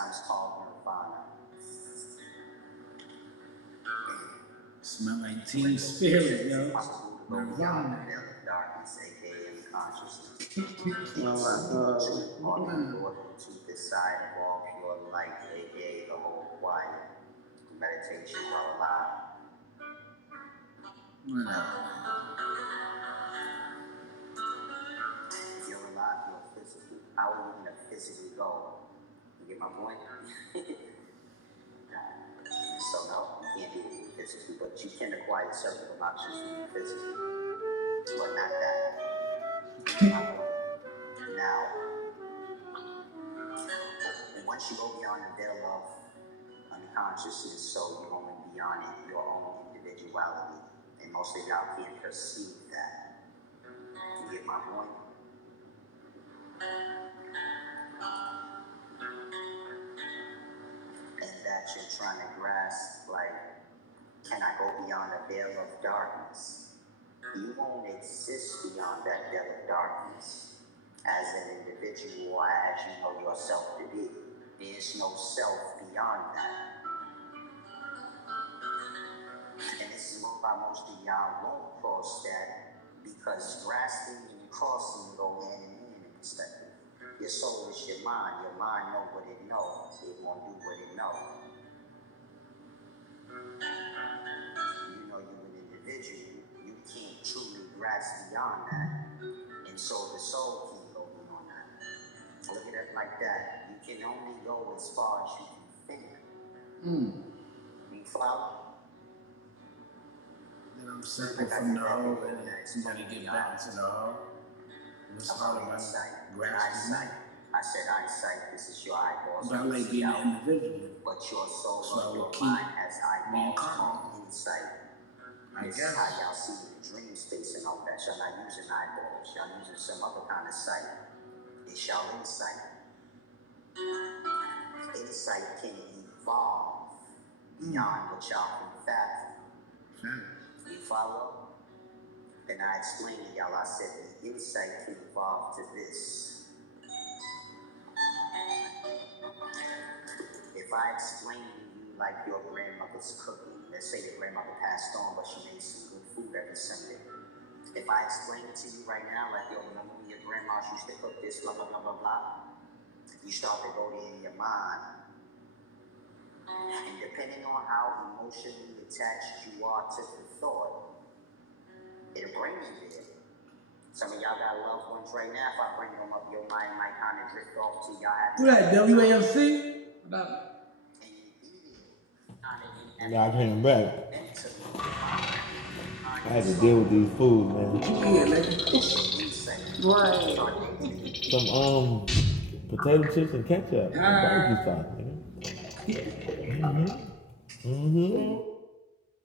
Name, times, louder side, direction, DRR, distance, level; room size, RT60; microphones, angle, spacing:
voice 1, 0.0-20.0 20.3-20.9 21.2-28.7 28.9-29.0 29.4-66.7 67.0-70.6 70.9-132.6 133.0-133.1 133.7-170.7 171.5-179.6 180.0-180.4 180.9-181.9 182.4-183.3 184.3-186.8 187.7-189.7 190.4-191.0 193.9-194.6 195.8-196.2 196.5-196.6 197.5-197.6, right 3 dB, 90° right, 3 dB, 2.1 m, -34 dB
voice 2, 11.2-12.7 188.7-188.9 189.8-191.3 198.1-198.4, right 2 dB, 65° right, 5 dB, 2.5 m, -28 dB
Wind instrument woodwind instrument, 36.3-43.7, right 1 dB, 20° right, 0.6 m, -37 dB
voice 3, 183.0-184.9 185.7-185.9 186.2-187.8 191.3-192.1 192.7-195.2 196.4-197.1 197.6-198.4, left 1 dB, 30° left, 5 dB, 1.0 m, -26 dB
sound 1, 184.8-197.0, left 1 dB, 5° left, 3.9 m, -34 dB
25.0 x 22.5 x 5.0 m, 1.1 s
head